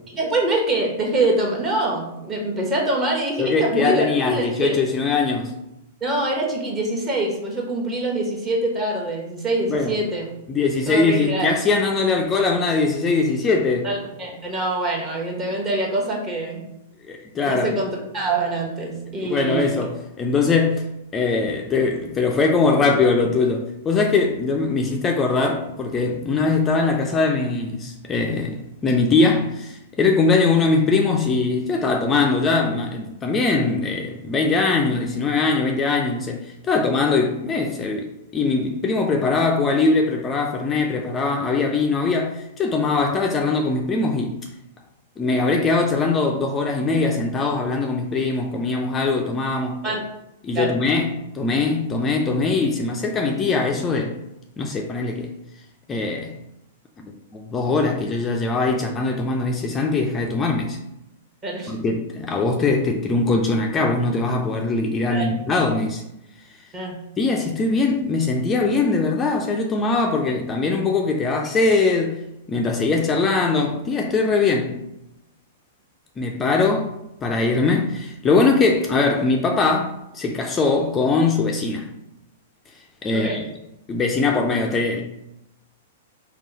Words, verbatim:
Y después no es que dejé de tomar, no, empecé a tomar y dije... ¿Qué, ¿qué edad tenías? ¿dieciocho, diecinueve años? No, era chiquita, dieciséis, pues yo cumplí los diecisiete tarde, dieciséis, diecisiete. Bueno, dieciséis, diecisiete. ¿Qué hacían dándole alcohol a una de dieciséis, diecisiete? No, bueno, evidentemente había cosas que claro. no se controlaban antes. Y... Bueno, eso. Entonces, eh, te, pero fue como rápido lo tuyo. Vos sabés que yo me hiciste acordar, porque una vez estaba en la casa de, mis, eh, de mi tía, era el cumpleaños de uno de mis primos y yo estaba tomando ya, también... Eh, veinte años, diecinueve años, veinte años, no sé. Estaba tomando y, eh, y mi primo preparaba Cuba Libre, preparaba Fernet, preparaba, había vino, había... Yo tomaba, estaba charlando con mis primos y me habré quedado charlando dos horas y media sentados hablando con mis primos, comíamos algo y tomábamos. Y yo tomé, tomé, tomé, tomé y se me acerca mi tía, eso de, no sé, ponerle que... Eh, dos horas que yo ya llevaba ahí charlando y tomando, me dice, Santi, deja de tomarme ese. Porque a vos te, te tiró un colchón acá, vos no te vas a poder ir al lado, me dice. Tía, si estoy bien, me sentía bien, de verdad. O sea, yo tomaba porque también un poco que te daba sed, mientras seguías charlando. Tía, estoy re bien. Me paro para irme. Lo bueno es que, a ver, mi papá se casó con su vecina. Eh, vecina por medio de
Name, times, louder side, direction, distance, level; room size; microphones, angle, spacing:
voice 1, 0.1-4.8 6.0-10.3 10.9-11.5 13.8-16.6 17.4-19.7 49.8-50.0 50.5-50.8 61.4-61.7 65.1-65.3 66.7-66.9 83.1-83.4, right 2 dB, 30° right, 1.1 m, -24 dB
voice 2, 3.4-5.5 9.7-9.9 10.5-13.9 17.1-17.7 19.2-20.8 21.1-36.4 36.7-44.4 45.2-49.8 50.4-54.1 54.6-55.3 55.9-56.4 57.0-60.8 61.7-66.0 67.2-72.2 72.5-74.8 76.2-76.9 77.2-81.9 83.0-83.5 83.9-85.0, left 3 dB, 20° left, 0.4 m, -21 dB
3.7 x 2.3 x 3.8 m
hypercardioid pair, 115°, 0 cm